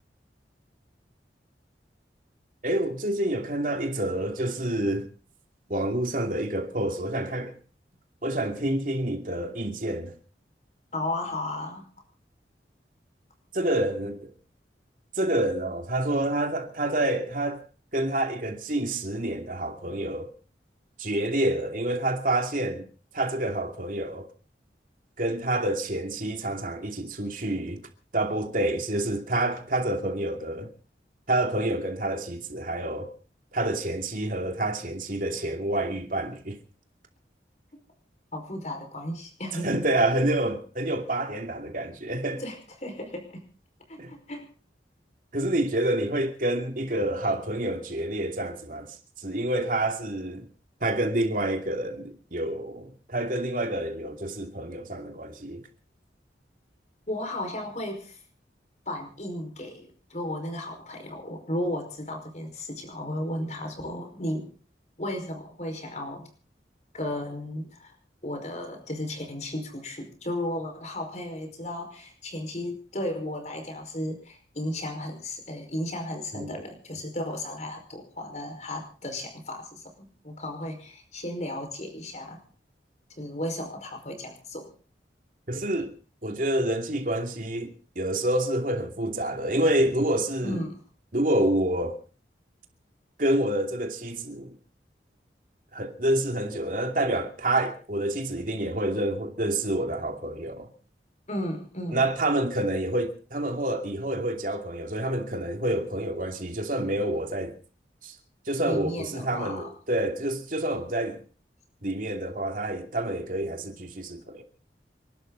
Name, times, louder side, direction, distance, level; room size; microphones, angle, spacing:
voice 1, 2.6-5.1 5.7-7.5 8.2-10.2 13.5-14.3 15.1-17.6 17.9-20.3 21.0-22.9 23.1-24.3 25.2-27.8 28.1-30.7 31.3-33.1 33.5-36.6 39.5-42.4 44.0-44.1 45.3-50.5 50.8-55.6 76.3-76.5 85.5-85.9 86.2-90.6 91.1-92.0 93.2-94.5 95.7-100.7 101.9-107.5 108.0-108.1 108.5-111.2 111.8-114.4, right 1 dB, 50° right, 2.7 m, -28 dB
voice 2, 10.9-11.9 38.3-39.7 42.3-43.4 43.9-44.5 57.1-58.2 58.9-64.5 65.0-66.3 66.9-67.9 68.2-82.4 83.2-84.7 90.4-90.7 101.3-102.1 108.6-109.7, left 1 dB, 40° left, 5.1 m, -34 dB
28.5 x 12.5 x 4.0 m
head